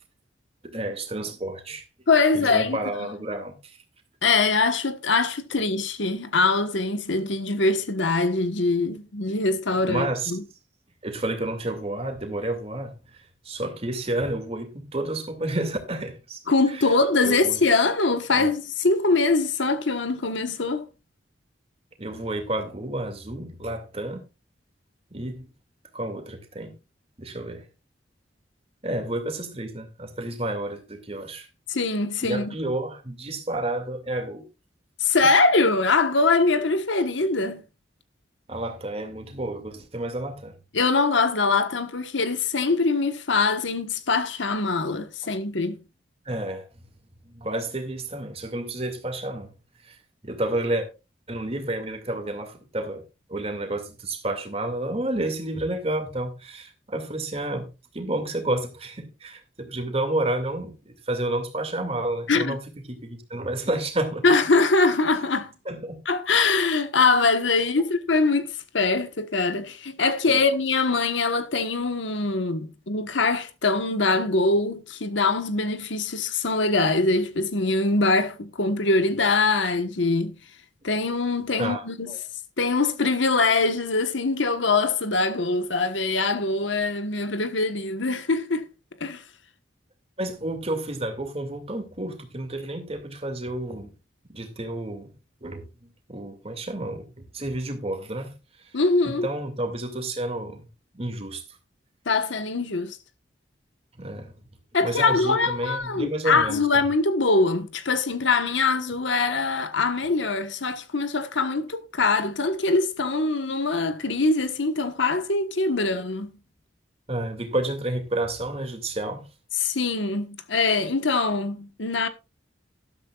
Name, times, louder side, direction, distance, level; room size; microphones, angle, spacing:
voice 1, 0.6-1.8 2.3-3.8 9.8-10.3 11.0-16.4 16.7-16.9 17.2-17.6 18.3-18.6 22.0-24.3 25.1-25.5 25.9-26.7 27.2-27.7 28.8-31.5 32.2-34.5 38.5-40.5 45.2-45.3 46.3-46.7 47.2-49.5 49.8-50.0 50.2-50.9 51.3-53.0 53.3-57.7 57.9-62.6 62.9-64.2 65.7-66.0 67.8-67.9 70.3-70.5 81.6-82.2 90.2-93.9 94.3-95.1 95.4-98.8 99.0-100.7 101.0-101.6 104.0-104.3 104.8-106.6 117.1-119.3, right 1 dB, 30° right, 2.3 m, -30 dB
voice 2, 2.1-2.8 4.2-10.4 16.5-20.9 31.7-32.5 35.0-37.6 40.7-45.8 62.3-62.5 64.2-65.5 66.1-80.3 80.8-82.1 82.6-88.7 89.0-89.2 98.7-99.3 102.1-103.0 104.7-116.3 119.6-122.1, left 3 dB, 80° left, 1.3 m, -23 dB
12.5 x 12.0 x 2.4 m
head